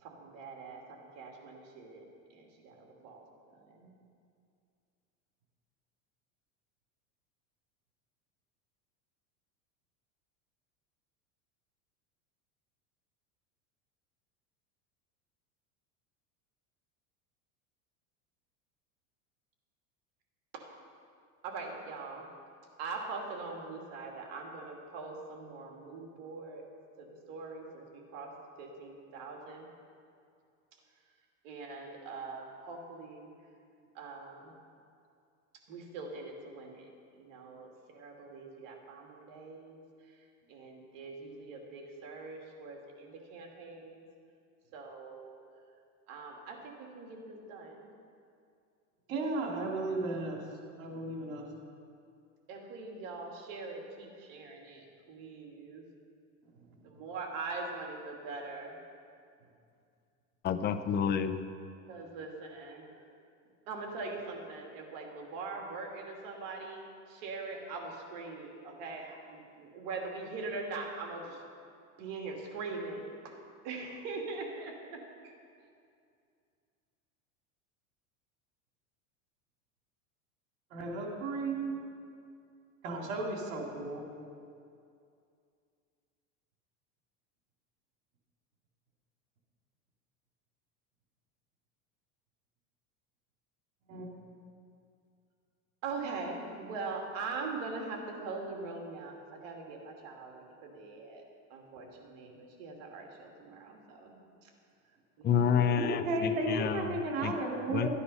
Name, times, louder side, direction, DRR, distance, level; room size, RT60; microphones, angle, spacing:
voice 1, 0.0-2.0 2.3-3.9 20.5-20.6 21.4-22.3 22.8-26.7 27.0-27.8 28.1-28.3 28.6-29.7 31.4-33.3 33.9-34.6 35.7-36.9 37.2-39.8 40.5-44.0 44.7-45.4 46.1-47.9 52.5-55.8 56.8-58.8 61.9-63.1 63.7-71.4 72.0-73.1 73.6-75.0 95.8-101.2 101.5-104.5 105.2-105.6, right 3 dB, 65° right, 1 dB, 2.7 m, -42 dB
voice 2, 49.1-50.4 50.8-51.4 80.7-81.8 82.8-84.0 93.9-94.1 105.8-107.9, right 2 dB, 80° right, 0 dB, 3.0 m, -34 dB
voice 3, 60.4-61.4 105.2-107.0 107.2-107.4 107.7-107.9, left 7 dB, 25° left, 8 dB, 0.6 m, -29 dB
13.5 x 10.0 x 5.6 m, 2.4 s
supercardioid pair, 115°, 40 cm